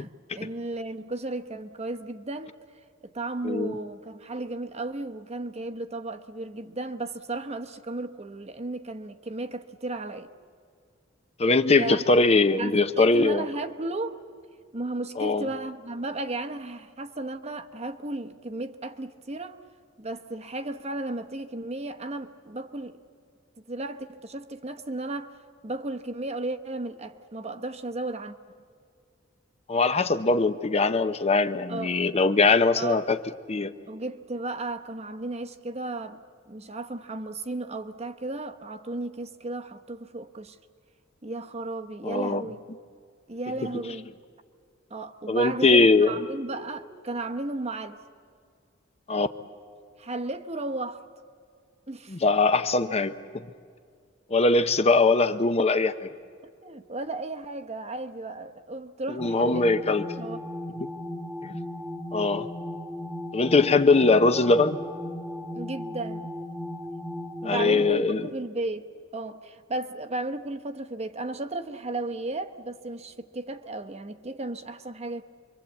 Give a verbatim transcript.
ال- الكشري كان كويس جدا. مم. طعمه كان محلي جميل قوي، وكان جايب لي طبق كبير جدا، بس بصراحة ما قدرتش اكمله كله لان كان الكمية كانت كتير عليا. طب انت بتفطري فحسيت ان بتفطري انا هاكله. ما هو مشكلتي بقى اه لما ابقى جعانة حاسة ان انا هاكل كمية اكل كتيرة. بس الحاجة فعلا لما بتيجي كمية انا باكل. طلعت اكتشفت في نفسي ان انا باكل كمية قليلة من الاكل، ما بقدرش ازود عنها. هو على حسب برضه انت جعانه ولا شبعانه، اه. يعني لو جعانه مثلا اه. اكلت كتير. وجبت بقى كانوا عاملين عيش كده، مش عارفة محمصينه او بتاع كده، عطوني كيس كده وحطوه فوق الكشري. يا خرابي يا اه. لهوي. يا لهوي. اه. طب انت وبعد كده كانوا عاملين بقى كانوا عاملين ام علي. اه حليت وروحت. ده احسن حاجه، ولا لبس بقى ولا هدوم ولا اي حاجه. ولا اي حاجة، عادي بقى قمت رحت المهم حليت كلت. وروحت. اه. طب انت بتحب الرز بلبن؟ جدا. بعمله كل فترة في يعني البيت. اه. بس بعمله كل فترة في البيت. انا شاطرة في الحلويات بس مش في الكيكات قوي، يعني الكيكة مش احسن حاجة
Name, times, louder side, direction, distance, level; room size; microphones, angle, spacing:
voice 1, 0.0-2.6 3.0-10.3 11.8-14.2 14.7-19.6 20.0-23.0 23.7-25.4 25.6-28.4 31.7-32.0 32.8-33.1 33.9-36.2 36.5-40.6 41.2-42.6 43.3-44.1 44.9-48.0 50.0-51.0 51.9-52.2 56.6-60.4 65.5-66.3 67.4-75.2, right 2 dB, 35° right, 0.9 m, -34 dB
voice 2, 3.4-3.8 11.4-13.4 15.2-15.5 29.7-33.2 33.5-33.7 42.0-42.4 45.3-46.2 49.1-49.3 52.1-53.5 54.3-56.1 59.1-60.1 60.8-60.9 61.4-61.6 62.1-62.5 63.3-64.8 67.4-68.3, left 3 dB, 30° left, 0.6 m, -21 dB
sound 1, 59.2-67.9, left 1 dB, ahead, 1.3 m, -36 dB
26.5 x 23.5 x 8.3 m
head